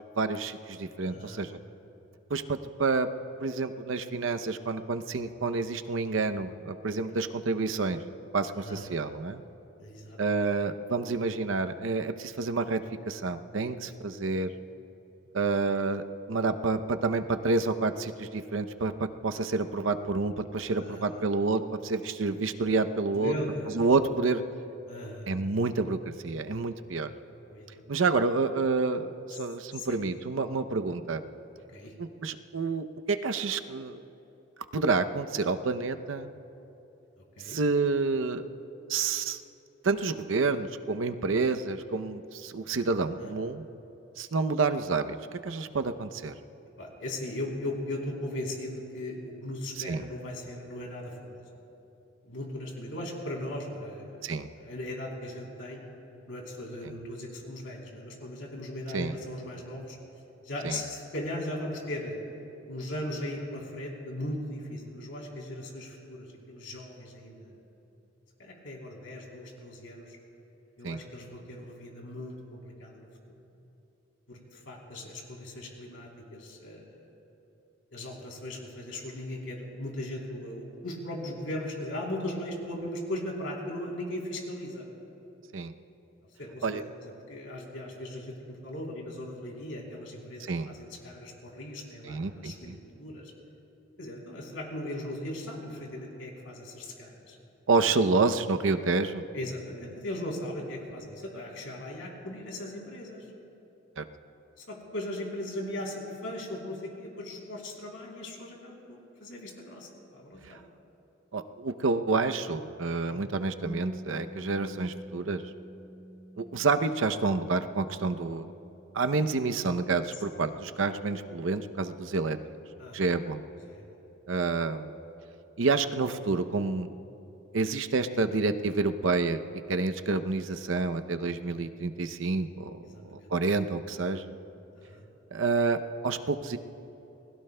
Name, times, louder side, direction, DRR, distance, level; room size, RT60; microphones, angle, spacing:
voice 1, 0.2-1.5 2.3-3.1 3.4-8.0 8.3-9.4 10.2-14.5 15.3-23.3 23.7-24.4 25.3-27.1 27.9-31.2 32.0-34.0 34.7-36.3 37.4-38.4 38.9-39.4 39.8-43.7 44.2-45.2 45.4-46.3 49.8-50.0 54.2-54.5 58.9-59.1 60.6-60.8 70.8-71.0 85.5-85.7 86.6-86.8 90.5-90.7 92.1-92.8 97.7-99.3 104.0-104.1 111.3-115.4 116.4-118.5 118.9-122.4 122.9-123.4 124.3-124.9 125.6-126.9 127.5-129.4 129.7-132.8 133.1-134.3 135.3-136.6, right 3 dB, 85° right, 9 dB, 0.7 m, -28 dB
voice 2, 1.0-1.4 6.9-7.1 8.5-8.8 9.8-10.2 20.6-21.2 23.1-23.8 24.9-25.3 26.9-27.0 27.5-27.8 29.3-29.4 29.7-30.0 31.7-31.9 37.2-37.6 43.2-43.3 46.8-51.4 52.2-55.8 56.3-60.0 60.4-62.2 62.7-67.6 68.4-70.2 70.8-73.1 74.3-77.0 77.9-84.9 86.4-93.3 94.0-97.4 99.3-103.3 104.6-110.7 113.0-113.2 122.8-123.0 123.6-124.0 128.1-128.2 131.4-131.6 132.8-133.3 134.7-135.0, left 1 dB, 90° left, -1 dB, 3.4 m, -38 dB
Bass guitar, 113.6-118.3 118.6-119.9, right 1 dB, ahead, 3.2 m, -47 dB
29.0 x 20.0 x 2.2 m, 3.0 s
head